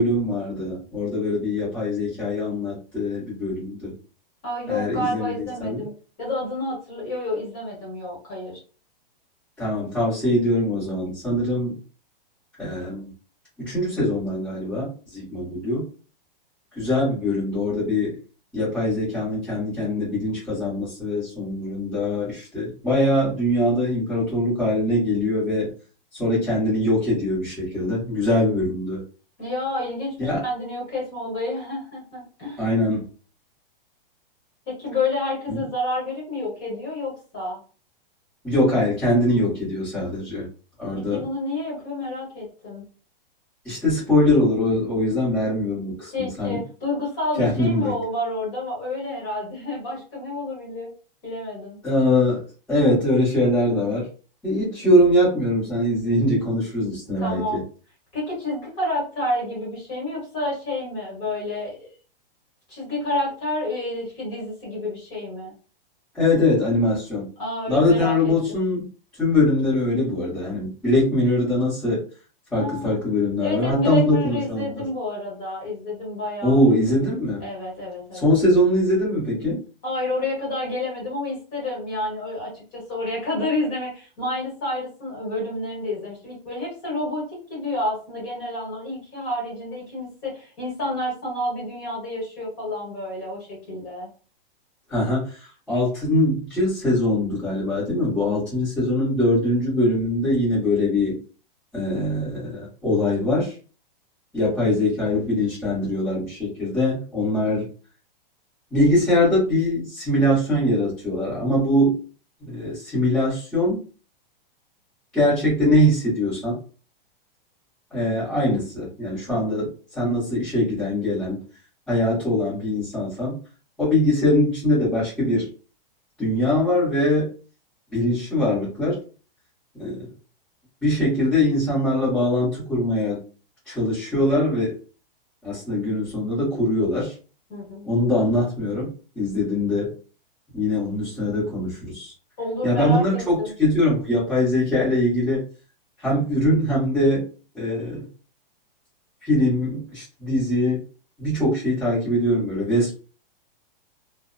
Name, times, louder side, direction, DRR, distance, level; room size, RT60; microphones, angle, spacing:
voice 1, 0.0-4.0 4.7-5.8 9.6-11.8 12.6-13.1 13.6-15.8 16.7-18.2 18.5-25.7 26.2-29.0 30.2-30.4 32.6-33.1 35.5-35.6 38.4-40.5 40.8-41.2 43.6-46.6 47.4-48.0 51.8-52.4 52.7-54.1 54.4-57.6 66.1-67.3 67.7-68.8 69.2-72.0 72.5-74.8 76.4-77.4 78.1-79.6 94.9-101.2 101.7-103.5 104.3-107.7 108.7-112.0 112.4-113.8 115.1-116.6 117.9-121.4 121.9-123.4 123.8-125.5 126.2-127.3 127.9-129.0 129.7-130.0 130.8-133.2 133.7-134.8 135.4-137.1 137.8-138.9 139.1-139.9 140.5-142.1 142.6-145.4 146.0-147.2 147.5-148.1 149.2-150.8 151.2-152.9, left 1 dB, 5° left, -15 dB, 0.9 m, -22 dB
voice 2, 4.4-5.9 6.2-8.6 29.4-32.6 34.7-37.6 40.9-42.8 46.1-50.9 51.2-51.8 57.2-57.6 58.1-61.9 62.7-65.5 67.4-68.6 72.5-73.0 73.4-76.6 77.4-78.3 79.8-94.1 119.3-119.6 137.5-137.9 142.4-143.5, left 1 dB, 25° left, -5 dB, 1.1 m, -29 dB
2.6 x 2.0 x 2.5 m, 0.38 s
hypercardioid pair, 175°, 29 cm